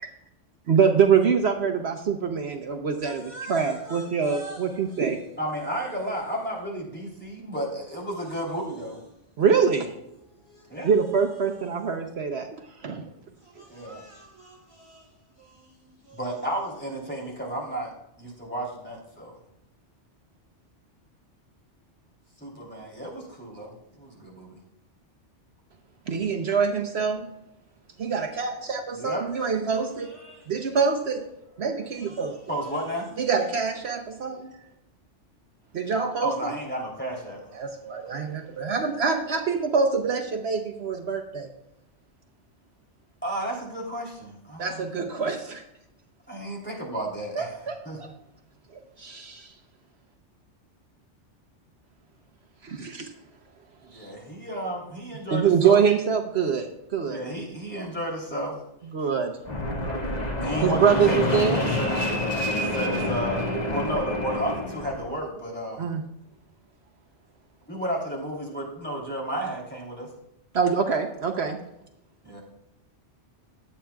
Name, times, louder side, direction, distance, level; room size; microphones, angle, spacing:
voice 1, 0.7-5.2 9.4-9.9 10.8-12.5 12.8-13.1 26.1-27.3 28.0-30.1 30.5-31.2 31.6-32.4 33.2-34.5 35.7-36.5 37.5-41.5 44.6-45.6 47.4-48.1 48.7-49.5 52.6-53.1 53.9-54.1 55.3-57.2 58.9-59.3 60.6-61.7 65.8-66.0 70.5-71.6, right 6 dB, 65° right, 1.1 m, -25 dB
voice 2, 3.0-5.3 8.8-8.9 10.3-12.0 13.4-16.2 29.3-30.8 31.9-32.9 33.3-33.4, right 1 dB, 30° right, 1.0 m, -47 dB
voice 3, 5.4-9.0 10.7-10.9 13.7-14.0 16.1-19.3 22.4-24.6 28.9-29.2 32.5-33.1 36.2-37.4 43.2-44.9 46.3-47.6 47.8-48.0 53.8-55.8 57.0-58.6 60.4-62.1 62.5-63.4 63.7-65.9 67.7-70.1 72.2-72.4, right 1 dB, 10° left, 3.2 m, -32 dB
Fixed-wing aircraft airplane, 59.4-65.1, left 1 dB, 35° left, 1.8 m, -27 dB
20.0 x 8.7 x 2.3 m
omnidirectional pair, 1.2 m